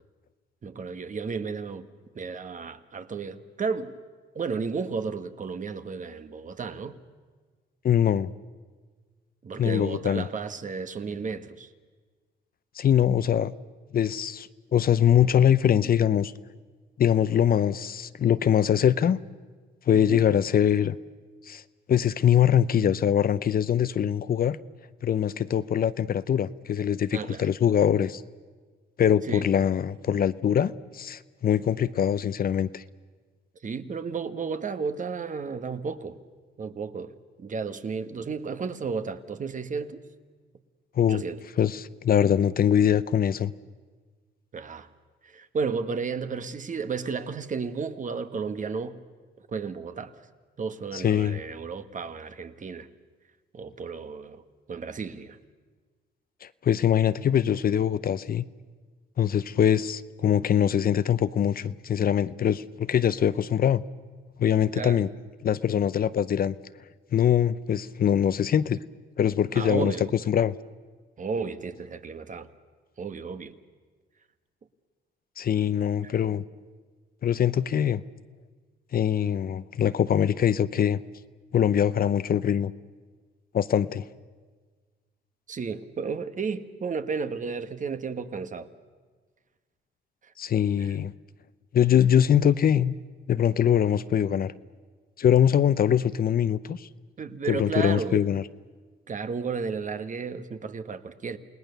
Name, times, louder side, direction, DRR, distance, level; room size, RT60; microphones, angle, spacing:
voice 1, 0.6-1.9 2.1-4.0 4.3-7.0 9.4-11.7 19.9-20.3 27.1-27.5 29.3-29.4 33.6-36.2 36.6-37.1 37.4-40.0 41.1-41.4 44.5-44.9 45.2-49.0 49.5-50.1 50.6-52.9 53.5-55.4 64.7-65.0 69.5-70.1 71.2-72.5 73.0-73.5 76.0-76.1 85.5-88.7 90.2-90.3 97.2-98.2 99.1-101.4, right 5 dB, 40° right, 11 dB, 1.3 m, -33 dB
voice 2, 7.8-8.3 9.6-10.3 12.8-13.5 13.9-16.3 17.0-19.2 19.9-21.0 21.5-21.6 21.9-24.6 25.0-28.2 29.0-32.8 41.0-41.2 41.6-43.5 50.9-51.4 56.4-58.4 59.2-63.8 64.4-65.1 65.4-66.6 67.1-68.8 69.2-69.9 70.3-70.5 75.4-76.4 77.2-78.0 78.9-81.0 81.5-82.7 83.5-84.0 90.4-91.1 91.7-92.9 93.3-94.5 95.2-96.9 97.5-98.4, left 9 dB, 50° left, 16 dB, 0.6 m, -23 dB
29.0 x 18.5 x 6.8 m, 1.5 s
cardioid pair, 90°, 20 cm